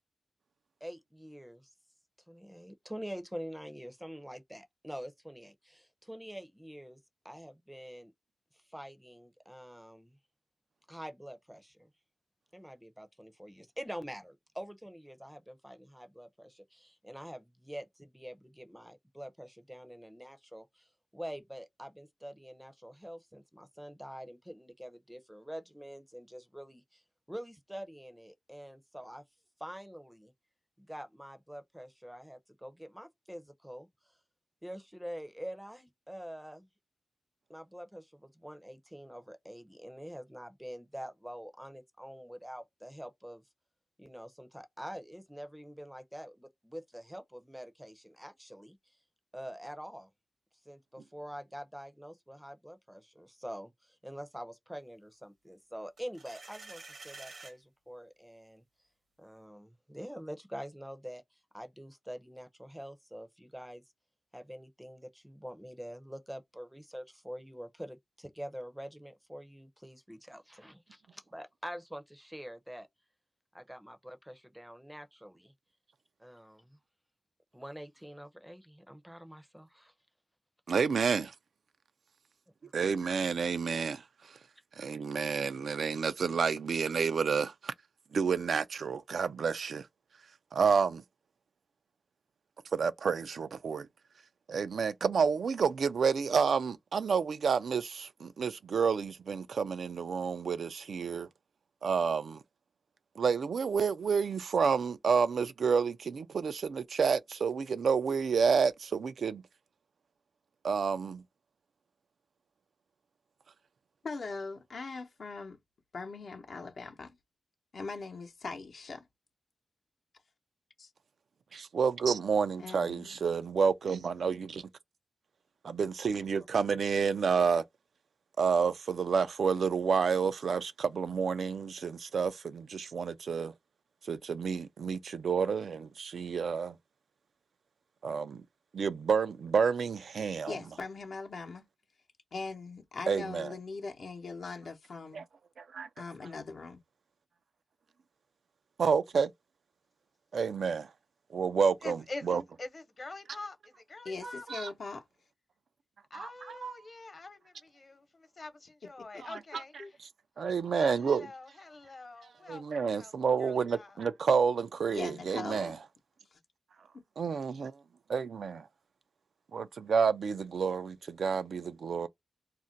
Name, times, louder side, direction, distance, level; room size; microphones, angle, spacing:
voice 1, 0.8-1.7 2.3-7.0 7.2-8.1 8.7-10.2 10.9-11.9 12.5-27.0 27.3-29.2 29.6-30.3 30.8-33.9 34.6-36.7 37.5-43.4 44.0-48.8 49.3-50.1 50.7-58.6 59.2-61.2 61.5-63.8 64.3-72.9 73.5-75.5 76.2-76.8 77.5-79.9 82.6-82.7, equal, 5° right, 0.5 m, -46 dB
sound 1, 56.0-57.6, right 3 dB, 65° right, 0.7 m, -49 dB
voice 2, 80.7-81.3 82.7-84.4 84.8-87.7 88.1-89.9 90.5-91.0 92.7-93.9 94.5-101.3 101.8-102.4 103.2-109.4 110.6-111.2 121.5-124.7 125.7-127.6 128.4-133.5 134.0-136.8 138.0-138.4 138.7-140.6 143.1-143.5 145.1-145.2 145.6-145.9 148.8-149.3 150.3-150.9 151.3-152.0 152.3-152.4 154.2-154.7 156.1-156.7 159.3-159.4 160.4-161.3 162.5-165.8 167.2-167.8 168.1-168.7 169.5-172.1, right 6 dB, 85° right, 0.3 m, -29 dB
voice 3, 114.0-115.6 115.9-117.2 117.7-119.1 120.8-120.9 122.6-123.2 140.5-141.7 142.3-145.2 146.0-146.8 154.0-155.0 159.8-159.9 164.9-165.8 166.9-167.0, left 4 dB, 75° left, 0.7 m, -41 dB
voice 4, 151.8-154.5 156.1-160.0 160.7-163.1 163.4-164.0, left 2 dB, 50° left, 0.9 m, -46 dB
2.4 x 2.1 x 3.8 m
cardioid pair, 75°, 0 cm